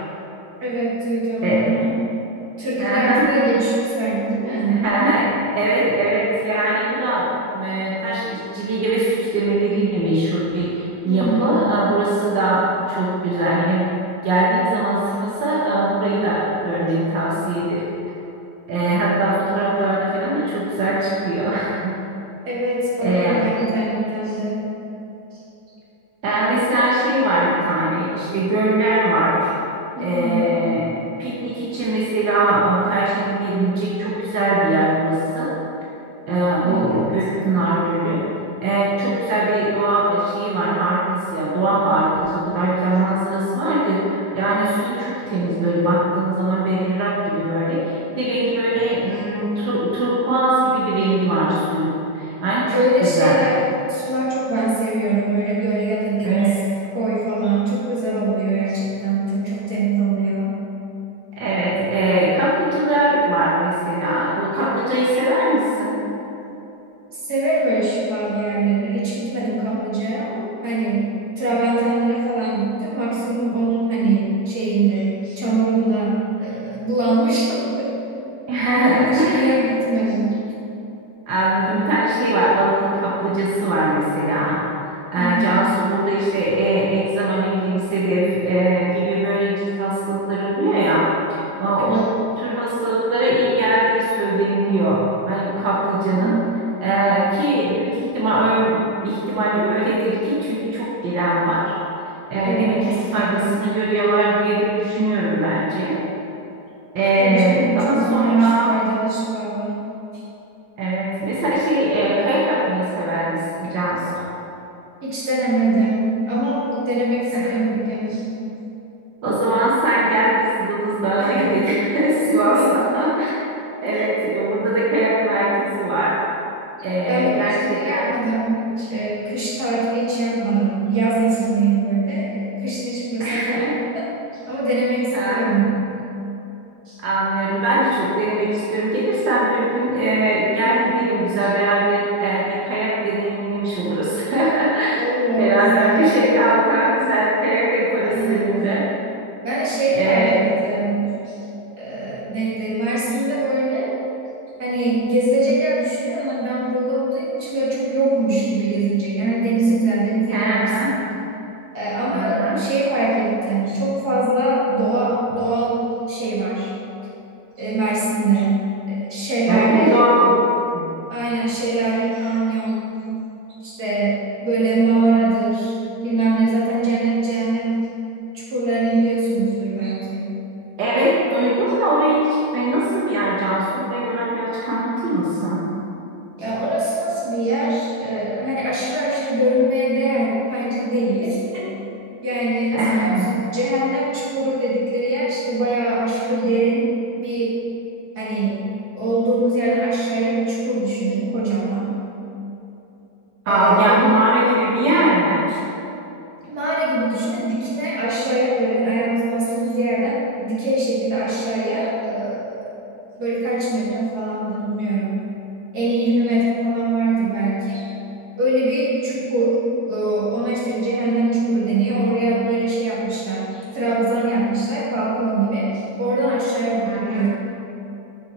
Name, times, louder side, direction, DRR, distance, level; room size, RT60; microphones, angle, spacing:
voice 1, 0.6-1.9 2.6-4.7 11.0-11.6 22.4-24.6 29.9-30.5 36.6-37.1 48.7-49.0 52.7-56.6 56.9-60.6 67.1-71.1 71.4-77.9 78.8-80.4 85.2-85.5 91.8-92.1 96.1-96.5 102.4-103.5 107.2-109.8 113.6-113.7 115.0-118.3 121.2-121.6 122.3-122.8 126.8-127.3 127.7-133.7 134.3-135.6 136.9-137.0 140.6-140.9 145.0-146.0 146.6-147.1 148.0-148.5 149.4-151.4 151.8-153.9 154.6-160.7 161.7-166.7 167.6-168.6 168.9-170.0 171.1-172.9 173.6-175.7 176.0-177.8 178.3-180.3 186.4-191.7 192.2-196.8 197.2-197.6 198.2-198.6 198.9-201.9 203.5-204.2 206.5-212.6 213.2-215.2 215.7-217.9 218.4-219.6 219.9-227.3, right 2 dB, 60° right, -7 dB, 2.5 m, -22 dB
voice 2, 1.4-1.8 2.8-3.3 4.7-7.3 7.5-12.6 12.9-13.8 14.2-17.8 18.7-21.9 23.0-23.4 26.2-29.5 30.0-30.9 31.2-35.5 36.3-38.2 38.6-53.4 56.2-56.5 61.4-66.0 78.5-79.6 81.3-92.0 92.4-96.3 96.8-101.7 102.3-106.0 107.0-108.7 110.8-114.2 117.3-117.5 119.2-123.4 123.8-126.2 126.8-128.1 133.2-133.7 135.1-135.5 137.0-145.0 145.4-148.8 149.9-150.4 160.3-160.9 162.1-162.6 169.5-170.4 170.7-170.8 180.8-185.6 192.7-193.3 203.5-205.4 226.9-227.3, right 1 dB, 85° right, -6 dB, 1.8 m, -20 dB
7.5 x 6.5 x 4.2 m, 3.0 s
omnidirectional pair, 1.9 m